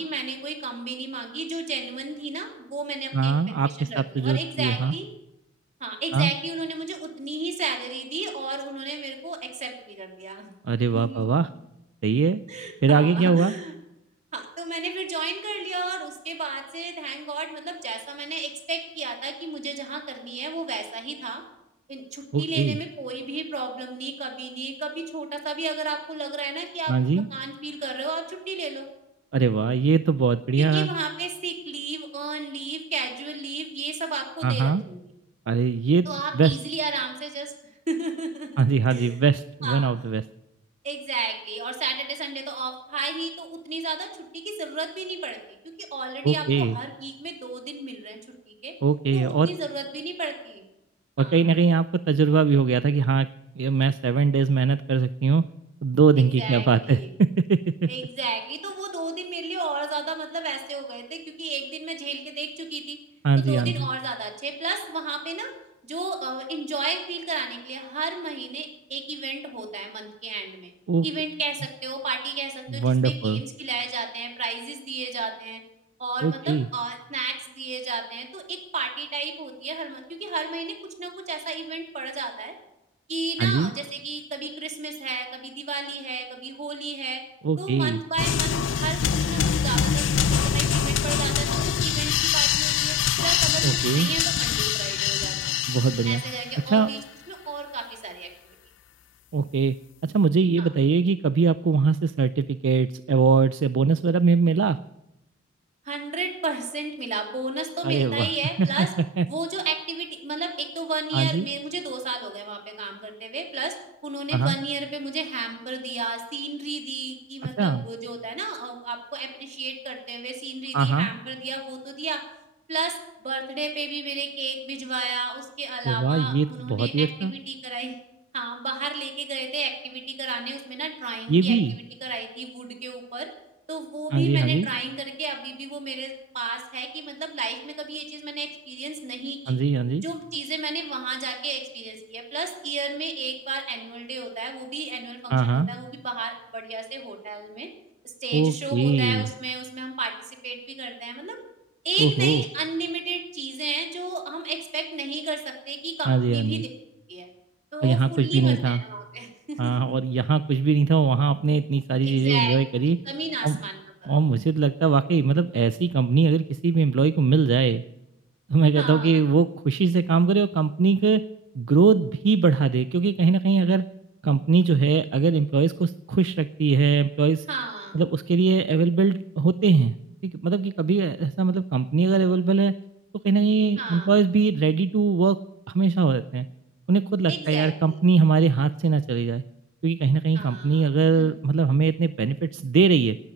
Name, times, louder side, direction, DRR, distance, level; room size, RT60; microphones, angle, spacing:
voice 1, 0.0-3.3 3.6-5.1 5.8-10.5 10.9-11.2 12.5-13.7 14.3-21.4 21.9-27.0 27.3-28.9 30.6-35.0 36.0-37.5 37.9-38.6 38.9-39.1 39.6-39.9 40.8-45.4 45.8-48.2 48.6-48.7 49.1-50.6 51.2-51.4 56.4-57.1 57.9-63.0 63.4-65.5 65.9-70.7 71.0-75.6 76.0-82.5 83.1-87.2 87.6-93.0 93.2-95.5 96.0-97.0 97.3-98.3 100.6-100.7 105.8-108.9 109.3-113.7 114.0-122.2 122.7-127.9 128.3-133.3 133.7-139.6 140.0-147.7 148.2-150.1 150.4-151.4 151.8-156.7 157.1-157.3 157.7-159.8 162.0-162.6 163.0-164.1 168.8-169.2 177.5-178.0 183.8-184.1 187.3-188.0 190.3-190.8 191.2-191.4, right 4 dB, 40° right, 4 dB, 2.9 m, -32 dB
voice 2, 3.1-4.9 6.1-6.3 10.6-11.5 12.0-12.4 12.8-13.5 22.3-22.8 26.9-27.3 29.3-30.9 34.4-34.8 35.5-36.1 36.3-36.6 38.6-40.2 46.2-46.8 48.8-49.5 51.2-53.3 53.6-55.4 55.8-57.9 63.2-63.9 70.9-71.1 72.7-73.4 76.2-76.7 83.4-83.7 87.4-88.0 93.6-94.1 95.7-96.2 96.7-96.9 99.3-99.8 100.0-104.8 107.8-108.3 108.6-109.3 111.1-111.5 114.3-114.6 117.4-117.8 120.7-121.1 125.8-127.3 131.3-131.7 134.1-134.7 139.5-140.0 145.3-145.7 148.3-149.3 152.0-152.4 156.1-156.6 157.8-158.8 159.6-163.0 163.4-163.6 164.1-167.8 168.5-171.2 171.5-173.9 174.2-177.5 177.9-180.0 180.2-182.7 183.2-185.4 185.7-186.5 186.9-189.4 189.8-193.2, right 5 dB, 85° right, 15 dB, 0.4 m, -21 dB
sound 1, 88.2-96.6, left 8 dB, 85° left, 0.5 m, -24 dB
17.5 x 12.0 x 5.2 m, 0.88 s
head